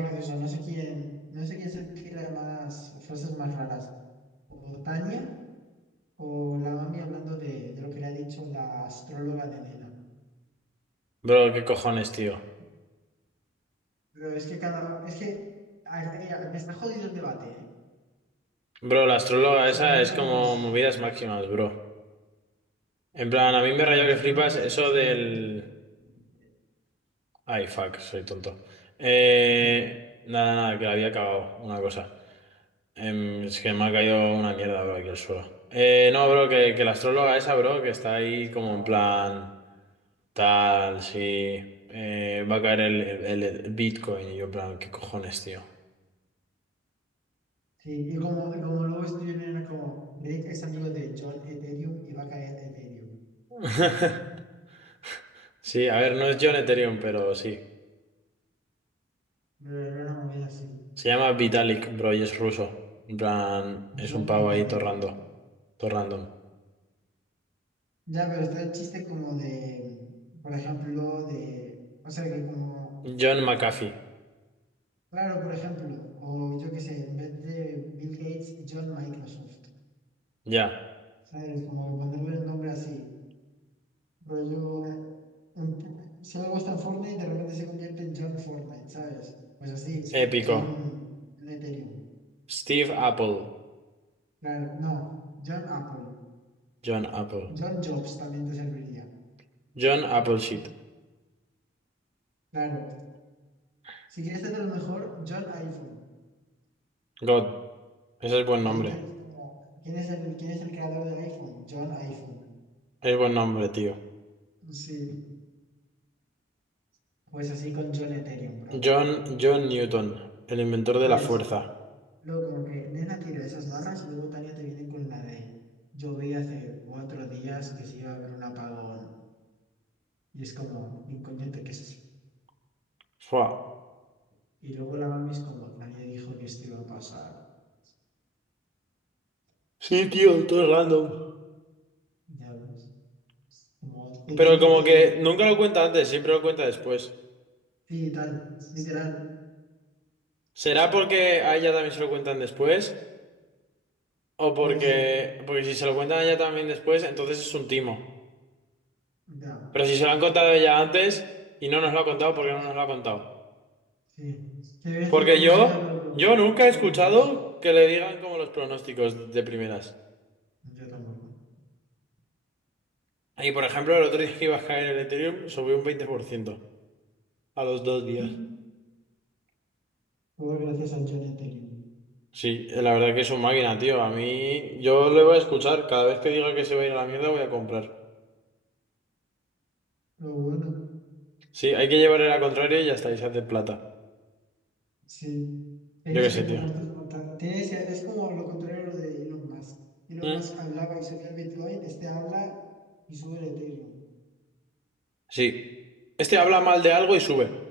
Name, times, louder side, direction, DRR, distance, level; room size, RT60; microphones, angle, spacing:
voice 1, 0.0-3.8 4.5-5.3 6.2-9.9 14.1-15.4 15.9-17.6 19.7-20.6 23.7-25.6 29.4-29.7 38.6-39.0 47.8-53.1 55.9-56.0 59.6-60.8 63.9-64.8 68.1-71.7 72.0-72.9 75.1-79.5 81.3-83.1 84.2-85.1 85.5-89.3 89.6-91.0 91.4-92.0 94.4-95.0 95.4-96.1 97.5-99.0 102.5-102.9 104.1-106.0 108.6-109.5 109.8-112.5 114.6-115.2 117.3-118.8 121.0-121.3 122.2-125.5 125.9-129.1 130.3-131.9 134.6-137.3 142.3-142.8 143.5-145.1 147.9-149.3 154.6-155.1 159.3-159.7 162.3-162.5 164.2-164.5 164.8-166.2 166.7-167.2 170.6-171.3 178.2-178.3 180.4-181.8 190.2-190.8 195.1-195.7 196.0-199.7 200.1-202.5 203.1-204.0, right 1 dB, 85° right, 0 dB, 4.8 m, -34 dB
voice 2, 11.2-12.4 18.8-21.7 23.1-25.6 27.5-28.5 29.0-29.9 30.2-32.1 33.0-39.5 40.4-41.6 41.9-45.6 53.5-54.2 55.0-55.2 55.6-57.6 61.0-62.7 63.1-65.1 65.8-66.3 73.0-73.9 80.5-80.7 90.1-90.6 92.5-93.5 96.8-97.5 99.8-100.6 103.9-104.0 107.2-107.5 108.2-108.9 113.0-114.0 118.7-120.2 120.5-121.6 133.3-133.5 139.8-141.1 144.4-147.1 150.6-152.9 154.4-158.0 159.7-161.2 161.6-163.2 165.1-165.7 166.1-169.9 173.4-176.5 177.6-178.2 182.3-187.9 191.5-193.8 196.1-196.6 200.2-200.4 205.3-205.5 206.2-207.5, right 2 dB, 35° right, 5 dB, 0.8 m, -23 dB
26.5 x 21.5 x 2.5 m, 1.3 s
head